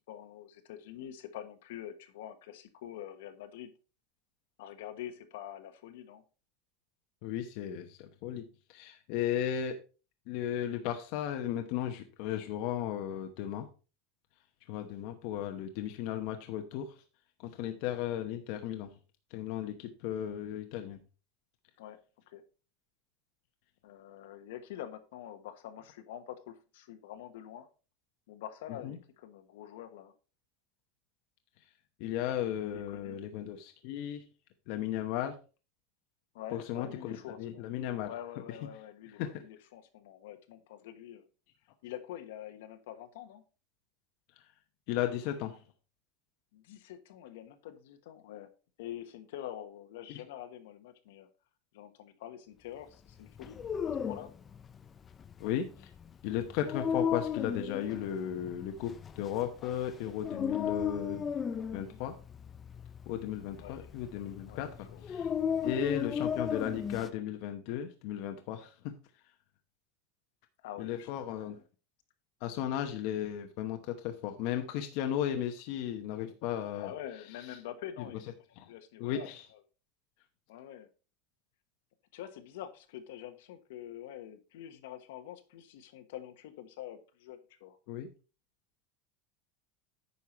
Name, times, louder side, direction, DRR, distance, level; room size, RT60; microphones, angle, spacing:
voice 1, 0.1-3.7 4.6-6.2 21.8-22.0 22.3-22.4 23.8-27.7 28.3-30.1 32.7-33.2 36.3-37.7 38.0-41.2 41.8-43.4 46.5-48.5 48.8-51.3 51.7-54.3 63.6-63.9 64.5-65.0 65.6-65.8 70.6-71.6 76.7-78.2 78.7-79.6 80.5-80.9 82.1-87.8, left 11 dB, 75° left, 8 dB, 1.3 m, -46 dB
voice 2, 7.2-9.8 10.3-13.6 14.7-16.9 17.4-18.9 19.3-21.0 28.8-29.0 32.0-34.2 34.7-35.4 36.5-38.1 39.2-39.4 44.9-45.6 50.1-50.2 55.4-55.9 56.2-61.3 61.7-62.1 63.1-64.7 65.1-65.3 65.6-68.9 70.8-71.6 72.4-76.9 78.6-78.7 79.0-79.4 87.9-88.1, left 10 dB, 50° left, 5 dB, 0.9 m, -35 dB
Dog, 53.4-67.1, left 7 dB, 15° left, 0.5 m, -35 dB
9.5 x 5.6 x 4.3 m, 0.34 s
supercardioid pair, 170°, 0 cm